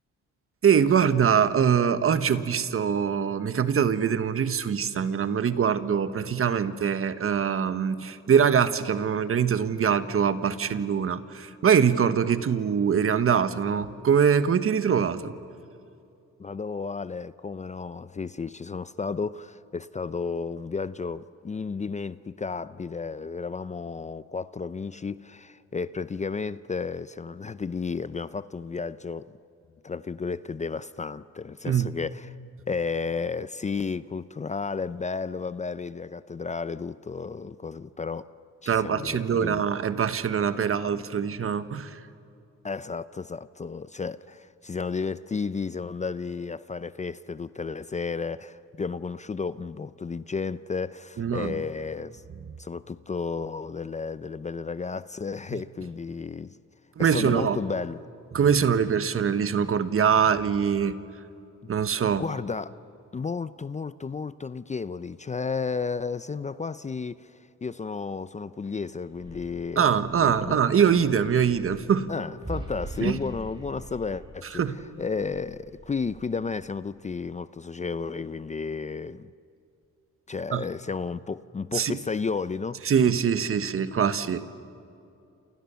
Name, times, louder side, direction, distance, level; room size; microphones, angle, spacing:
voice 1, 0.6-15.3 31.7-32.0 38.7-42.0 51.2-51.6 57.0-57.6 58.3-61.0 61.7-62.2 69.7-72.1 73.0-73.2 74.5-74.8 80.5-80.7 81.7-82.0 82.8-84.6, right 7 dB, 45° right, 1.4 m, -23 dB
voice 2, 16.4-29.3 29.8-32.4 32.7-38.3 38.6-39.7 42.6-52.2 52.6-56.6 57.0-58.0 62.2-62.7 63.1-70.6 72.1-74.6 75.0-79.3 80.3-82.8, left 5 dB, 25° left, 0.6 m, -33 dB
sound 1, 69.0-77.1, right 2 dB, 15° right, 5.2 m, -44 dB
28.5 x 28.5 x 7.0 m
cardioid pair, 90°, 30 cm